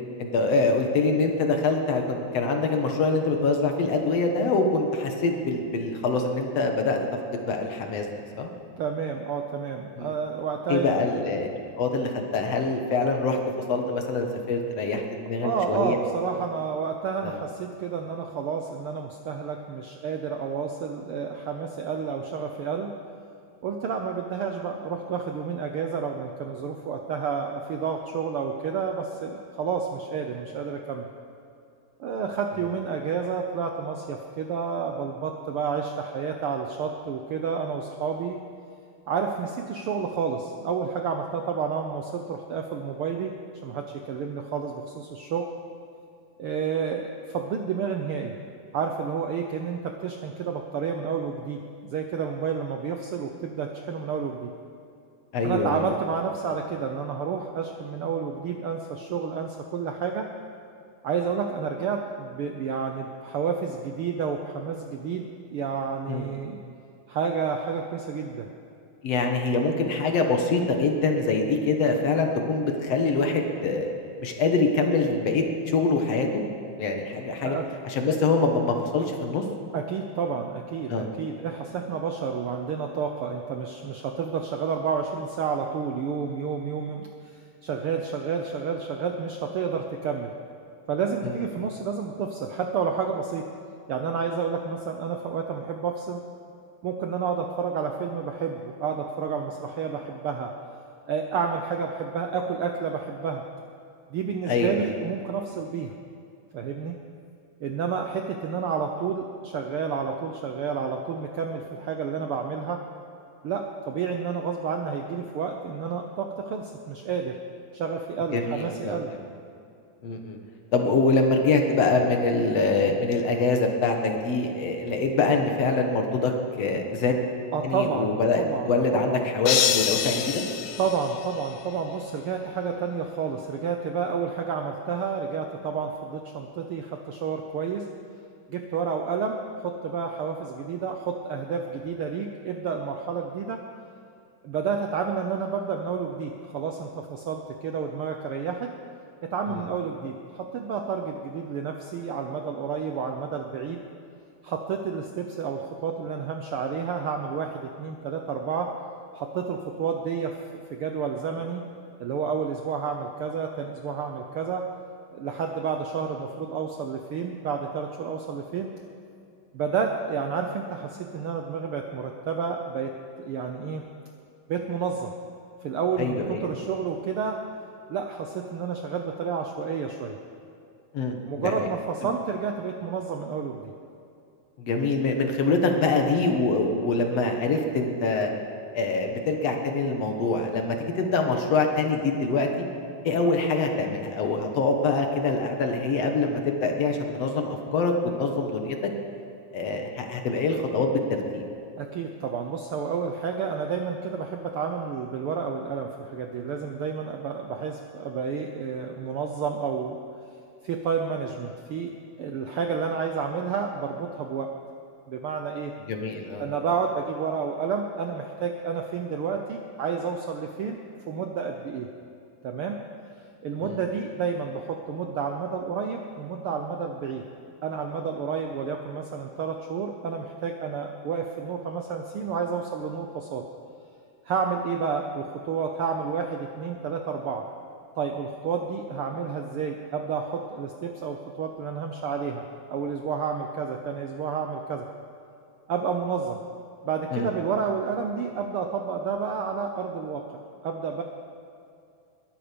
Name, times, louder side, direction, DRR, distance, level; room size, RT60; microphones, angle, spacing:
voice 1, 0.2-7.0 7.3-8.1 8.3-8.5 10.0-10.1 10.7-11.5 11.8-13.4 13.7-16.0 17.2-17.4 55.3-55.9 66.1-66.3 69.0-73.9 74.2-76.4 76.8-77.6 77.8-79.4 80.9-81.1 91.2-91.4 104.5-104.9 118.3-119.0 120.0-120.4 120.7-126.3 126.6-127.1 127.6-130.4 149.5-149.6 176.0-176.5 180.9-181.7 184.6-188.3 188.7-192.6 193.0-198.9 199.5-201.4 215.9-216.4 223.6-223.8 247.1-247.3, left 3 dB, 60° left, 4 dB, 2.3 m, -25 dB
voice 2, 8.8-10.9 15.4-22.9 23.6-31.1 32.0-38.4 39.1-43.3 43.6-45.5 46.4-48.4 48.7-54.5 55.4-60.3 61.0-65.2 65.5-66.6 67.1-68.5 77.4-77.7 79.7-90.3 90.9-93.5 93.9-96.2 96.8-100.5 101.1-103.4 104.1-105.9 106.5-107.0 107.6-112.8 113.4-117.4 117.7-119.1 127.5-129.2 130.8-137.9 138.5-143.6 144.4-148.7 149.2-153.8 154.4-158.7 159.1-161.6 162.0-164.6 165.1-168.7 169.5-173.8 174.5-175.1 175.6-177.4 177.9-180.2 181.2-183.7 201.8-210.0 210.6-211.9 212.2-214.5 215.1-215.7 216.4-220.8 221.1-221.9 222.4-222.8 223.4-227.2 227.6-233.4 234.2-237.5 238.0-242.4 242.7-244.9 245.7-246.4 246.8-251.0, right 6 dB, 75° right, 4 dB, 1.2 m, -30 dB
sound 1, 129.5-131.8, left 11 dB, 85° left, 2.2 m, -26 dB
21.5 x 11.5 x 5.2 m, 2.5 s
omnidirectional pair, 3.5 m